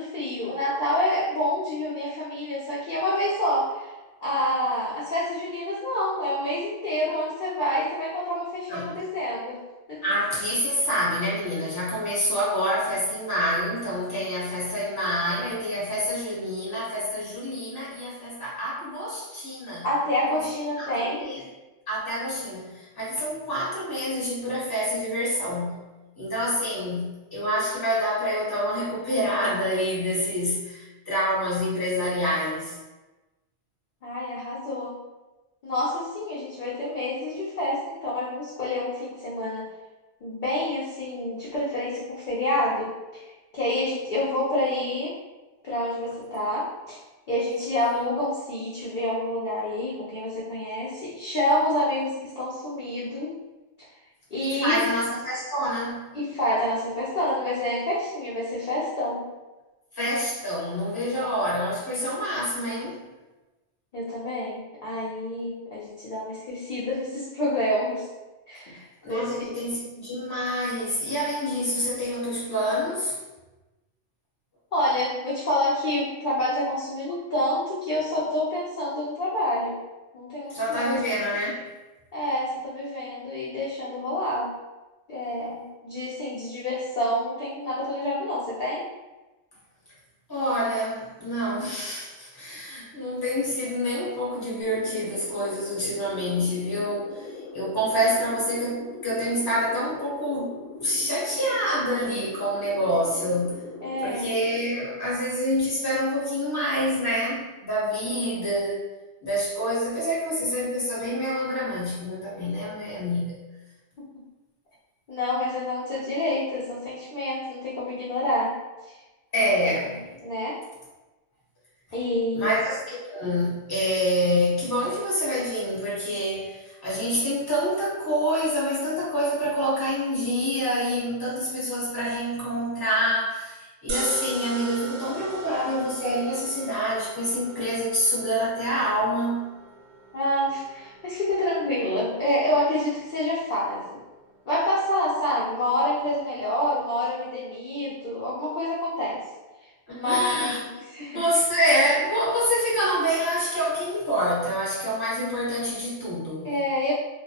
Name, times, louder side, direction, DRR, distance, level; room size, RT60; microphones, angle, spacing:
voice 1, 0.0-3.9 4.2-9.6 9.9-10.0 19.8-21.3 34.0-35.0 35.6-39.7 40.2-43.3 43.5-45.2 45.6-47.0 47.3-53.3 54.3-54.9 56.1-59.2 63.9-68.1 68.5-69.6 74.7-79.8 80.1-81.0 82.1-84.5 85.1-88.8 103.8-104.3 114.0-114.1 115.1-118.6 118.9-119.0 119.6-119.8 120.2-120.6 121.9-122.6 140.1-144.0 144.5-149.2 149.9-151.3 156.4-156.9, left 1 dB, 55° left, -8 dB, 0.6 m, -27 dB
voice 2, 8.7-9.0 10.0-19.9 20.3-20.4 20.8-20.9 21.2-21.4 21.9-25.9 26.2-32.7 54.4-56.1 59.9-63.0 69.0-73.2 80.5-81.7 90.3-97.3 97.5-103.6 104.0-108.8 109.2-113.4 119.3-120.0 122.3-139.5 149.9-150.6 151.1-156.5, equal, 20° left, -7 dB, 0.8 m, -27 dB
sound 1, 94.6-104.6, left 3 dB, 90° left, 0.9 m, -41 dB
sound 2, 133.9-146.2, right 2 dB, 80° right, 0.9 m, -40 dB
2.2 x 2.1 x 2.7 m, 1.1 s
omnidirectional pair, 1.2 m